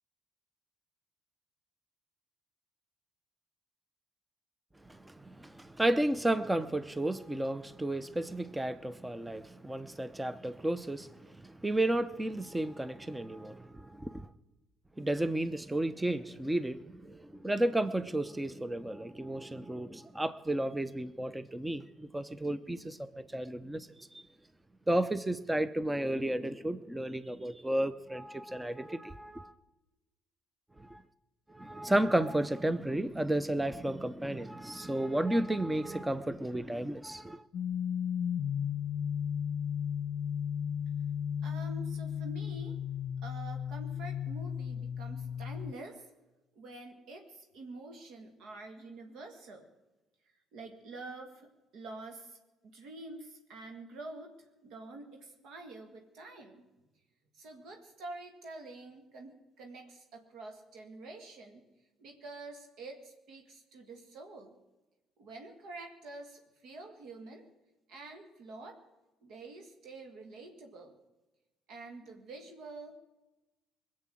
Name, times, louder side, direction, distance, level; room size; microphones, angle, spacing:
voice 1, 4.8-14.3 15.0-24.2 24.9-29.5 30.8-31.0 31.5-37.4, right 1 dB, 10° right, 0.7 m, -33 dB
sound 1, 37.5-45.7, left 8 dB, 60° left, 0.5 m, -35 dB
voice 2, 41.4-42.8 43.2-46.1 46.5-49.7 50.5-52.4 52.6-56.7 57.3-61.6 62.0-64.6 65.2-67.5 67.9-68.8 69.2-71.0 71.7-73.0, right 2 dB, 65° right, 1.8 m, -47 dB
21.0 x 7.6 x 7.6 m
hypercardioid pair, 60°, 0 cm